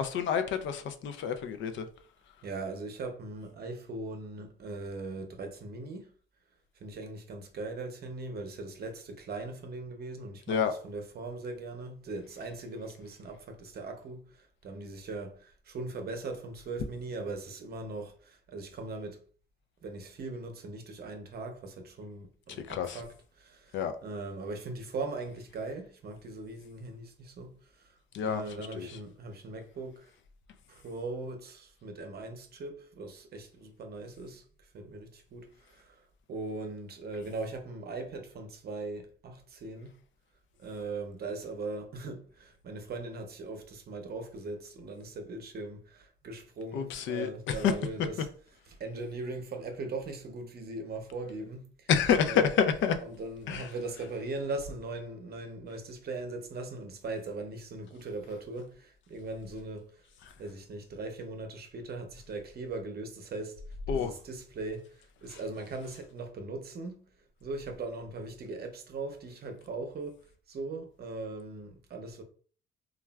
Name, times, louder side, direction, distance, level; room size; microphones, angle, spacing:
voice 1, 0.0-1.8 10.5-10.7 22.7-23.0 23.7-23.9 28.1-28.4 28.7-28.9 46.7-47.7 51.9-52.9 53.5-53.7 63.9-64.1, left 7 dB, 70° left, 0.4 m, -28 dB
voice 2, 2.4-6.1 6.8-19.2 19.8-27.9 28.2-30.1 30.7-34.4 34.7-36.0 36.3-40.0 40.6-48.3 48.7-51.9 52.2-52.5 53.0-60.0 60.4-63.6 63.9-67.0 67.4-70.2 70.5-72.2, right 3 dB, 50° right, 0.7 m, -40 dB
3.0 x 2.3 x 2.3 m
cardioid pair, 90°, 20 cm